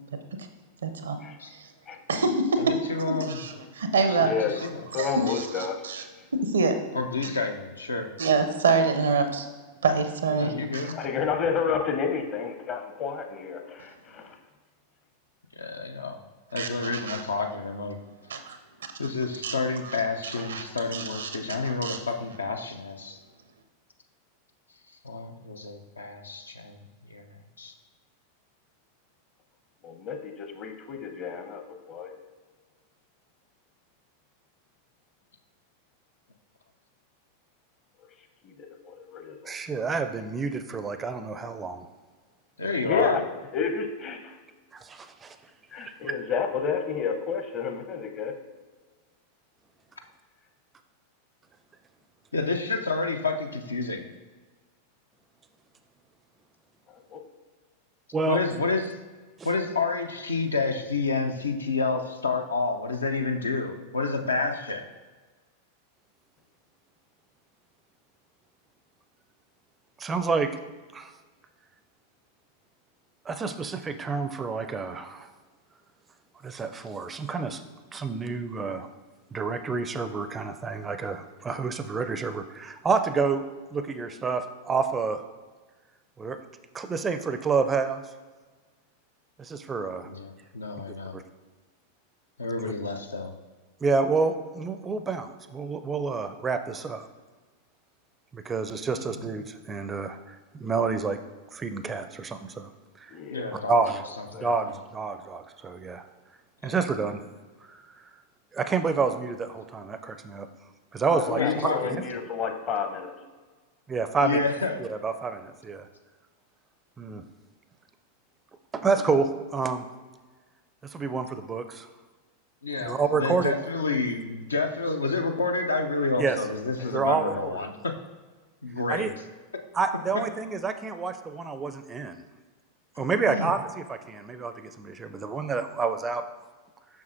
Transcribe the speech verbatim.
That's all. I will. Yes, put on Boy Scouts. Yeah. Or Blue Sky, sure. Yeah, sorry to interrupt. Bye, sorry. You're good. You're not interrupting anything. It's gotten quiet in here. Yeah, I know. That's the reason I'm talking about. This is starting bastion, starting workstation. I don't even know what a fucking bastion is. What was a bastion unit? Well, Mithy just retweeted Jan, that looked like. Or skeeted it, whatever it is. Shit, I have been muted for like, I don't know how long. There you yeah. are. Yeah, Zach was asking you a question a minute ago. Yeah, this shit's already fucking confusing. Well, what is what is what is R H T V M C T L start all? What does that even do? What is a bastion? Sounds like that's a specific term for like a, what is that for? Some kind of some new uh, directory server kind of thing, like a, a host of a directory server. I'll have to go look at your stuff off of, whatever. This ain't for the Clubhouse. This is for uh no, no. Everybody left out. Yeah, well, we'll, we'll bounce. We'll we'll uh, wrap this up because it's just us dudes, and uh, Melody's like feeding cats or something. So yeah, or dogs, dogs, dogs, dogs. So yeah, and since we're done, I can't believe I was muted that whole time. That cracks me up because I was like yeah, I was muted for like five minutes. Yeah, five yeah. minutes. Yeah, about five minutes. Yeah. Hmm. That's cool. Um, this will be one for the books. Yeah, they're all recorded. Definitely, definitely. Was it recorded? I really hope yes, so. This is they're all recorded. Great. I did, I, the only thing is I can't watch the one I wasn't in. Well, maybe I, I'll have to see if I can. Maybe I'll have to get somebody to share. But the one that I was out,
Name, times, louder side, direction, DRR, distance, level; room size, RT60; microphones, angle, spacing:
voice 1, 0.8-1.2 1.5-1.7 2.1-2.8 3.1-4.3 5.0-6.0 6.3-6.8 8.2-9.5 9.8-10.9 16.6-17.2 18.3-18.6 19.4-19.6 20.2-20.6 20.9-21.3 21.6-22.0, right 4 dB, 65° right, 8 dB, 0.5 m, -26 dB
voice 2, 2.6-3.4 4.1-4.7 5.1-5.3 6.9-8.1 10.4-11.0 15.6-16.2 16.5-18.0 19.0-23.2 25.0-26.8 27.1-27.3 27.6-27.7 42.6-43.2 52.3-54.1 58.2-58.9 59.4-64.8 90.0-91.2 92.4-93.3 103.3-103.8 104.2-104.7 106.6-106.7 111.4-112.0 114.2-114.8 122.6-128.0 128.6-129.1 133.0-133.5, left 3 dB, 75° left, 6 dB, 0.5 m, -29 dB
voice 3, 4.2-4.6 4.9-6.1 10.7-14.4 29.8-32.1 38.4-39.5 42.8-43.2 43.5-44.4 45.7-48.3 56.9-57.2 103.1-103.6 104.3-104.5 111.1-113.2 126.8-127.4, left 6 dB, 35° left, 4 dB, 0.7 m, -31 dB
voice 4, 39.5-41.8 44.7-45.4 45.8-46.1 58.1-58.4 70.0-70.5 70.9-71.1 73.3-75.3 76.4-77.6 77.9-78.9 79.3-83.4 83.7-85.2 86.2-86.4 86.7-88.0 89.4-90.1 91.1-91.2 92.6-92.7 93.8-97.1 98.3-101.2 101.5-102.7 103.0-103.1 103.7-104.0 104.3-106.1 106.6-107.2 107.7-108.1 108.5-110.5 110.9-111.4 113.9-114.4 114.8-115.9 117.0-117.2 118.7-119.8 120.8-121.9 122.8-123.5 126.2-126.4 126.9-127.7 128.9-129.1 129.7-132.2 133.0-136.2, right 4 dB, 20° right, 9 dB, 0.4 m, -29 dB
7.2 x 5.8 x 2.5 m, 1.3 s
figure-of-eight pair, 90°, 0 cm